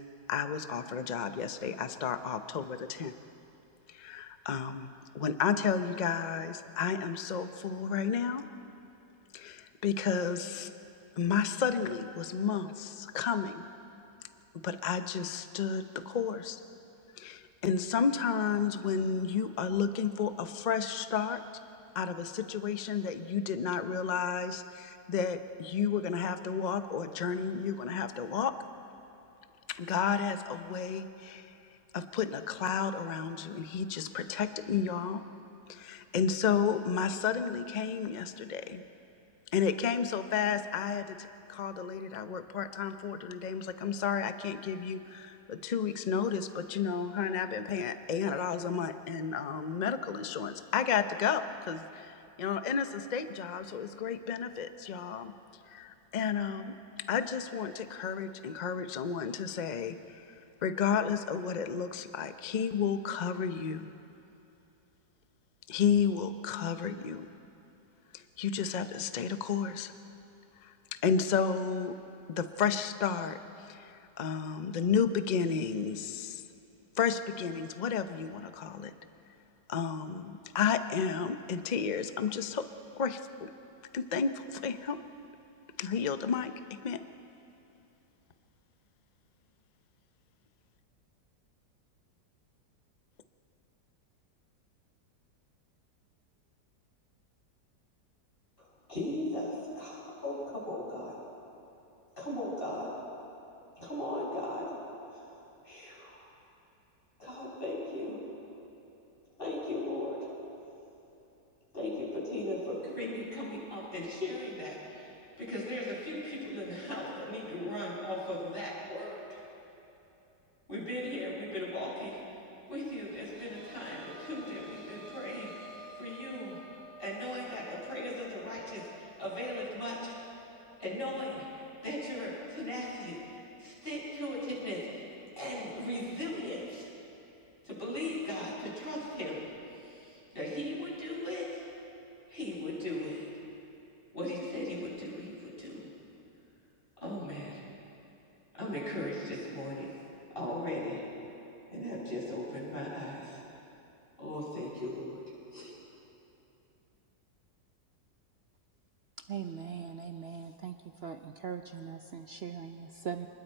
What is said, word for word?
I was offered a job yesterday. I start October the tenth. Um, when I tell you guys, I am so full right now because my suddenly was months coming, but I just stood the course. And sometimes when you are looking for a fresh start out of a situation that you did not realize that you were going to have to walk, or a journey you're going to have to walk, God has a way of putting a cloud around you, and he just protected me, y'all. And so my suddenly came yesterday, and it came so fast, I had to t- call the lady that I work part-time for during the day. I was like, I'm sorry, I can't give you a two weeks notice, but you know, honey, I've been paying eight hundred dollars a month in um, medical insurance. I got to go, because, you know, and it's a state job, so it's great benefits, y'all. And um, I just want to encourage, encourage someone to say, regardless of what it looks like, he will cover you. He will cover you. You just have to stay the course. And so the fresh start, um, the new beginnings, fresh beginnings, whatever you want to call it. Um, I am in tears. I'm just so grateful and thankful for him. I yield the mic. Amen. Jesus. Oh, come on, God. Come on, God. Come on, God. God, thank you. Thank you, Lord. Thank you, Patina, for coming up and sharing that, because there's a few people in the house that need to run off of that word. We've been here, we've been walking with you. There's been a time or two that we've been praying for you, and knowing that the prayers of the righteous availeth much, and knowing that your tenacity, stick-to-itiveness, and resilience to believe God, to trust him, that he would do it, he would do it. What he said he would do, he would do. Oh man, I'm encouraged this morning already, and I've just opened my eyes. Oh, thank you, Lord. Amen, amen. Thank you for encouraging us and sharing your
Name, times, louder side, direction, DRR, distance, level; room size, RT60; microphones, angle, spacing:
voice 1, 0.3-3.1 3.9-4.9 5.1-8.4 9.3-10.7 11.2-13.6 14.6-16.6 17.1-21.4 21.9-28.5 29.7-31.6 31.9-35.2 35.7-38.8 39.5-55.3 55.7-60.3 60.6-63.9 65.7-67.3 68.1-69.9 70.6-70.7 71.0-72.0 72.3-76.4 76.9-78.9 79.7-82.7 83.0-83.5 83.9-85.0 85.8-87.0, left 7 dB, 80° left, 10 dB, 0.4 m, -32 dB
voice 2, 98.6-101.2 102.2-102.9 103.8-104.8 105.1-105.3 105.6-106.3 107.2-108.2 109.4-110.2 111.7-119.4 120.7-122.2 122.7-125.5 126.0-126.6 127.0-130.1 130.8-135.1 135.4-136.9 137.6-139.5 139.7-141.6 142.3-143.3 144.1-145.9 147.0-147.7 148.6-149.9 150.3-151.0 151.7-153.4 154.2-155.2 155.5-155.7, left 1 dB, 30° left, -6 dB, 6.5 m, -38 dB
sound 1, 122.7-134.2 134.5-134.6 136.2-136.3, equal, 45° right, 1.6 m, -52 dB
voice 3, 159.3-160.7 161.0-163.3, right 7 dB, 70° right, 6 dB, 0.6 m, -40 dB
28.5 x 20.5 x 4.5 m, 2.9 s
omnidirectional pair, 1.9 m